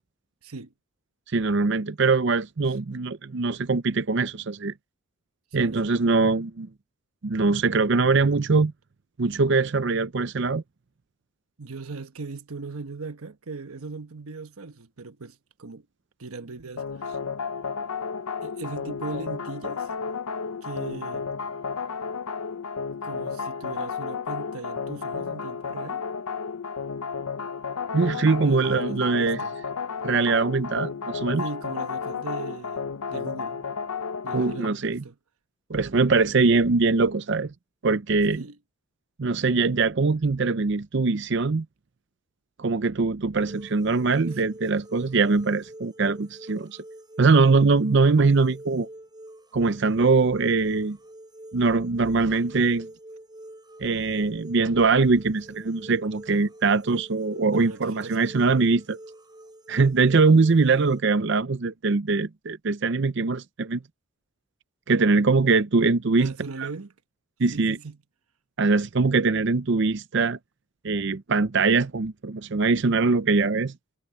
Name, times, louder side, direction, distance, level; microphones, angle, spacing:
voice 1, 0.4-0.7 2.7-2.8 5.5-5.9 11.6-15.9 16.2-17.2 18.4-19.9 20.6-21.4 23.0-26.0 28.4-29.6 31.4-33.7 34.2-35.2 38.3-38.6 44.3-44.4 57.5-58.3 66.2-66.9 67.5-68.0, right 3 dB, 80° right, 1.2 m, -39 dB
voice 2, 1.3-4.7 5.5-6.7 7.2-8.7 9.2-10.6 27.9-29.4 30.0-31.4 34.3-35.0 35.7-37.5 37.8-38.4 39.2-41.7 42.6-46.8 47.2-48.9 49.5-51.0 51.5-52.9 53.8-59.0 59.7-63.8 64.9-66.3 66.6-66.7 67.4-67.8 68.6-70.4 70.8-73.7, right 4 dB, 55° right, 0.6 m, -22 dB
sound 1, 16.8-34.7, left 5 dB, 85° left, 0.6 m, -32 dB
sound 2, 43.3-61.0, right 1 dB, 20° right, 3.8 m, -46 dB
head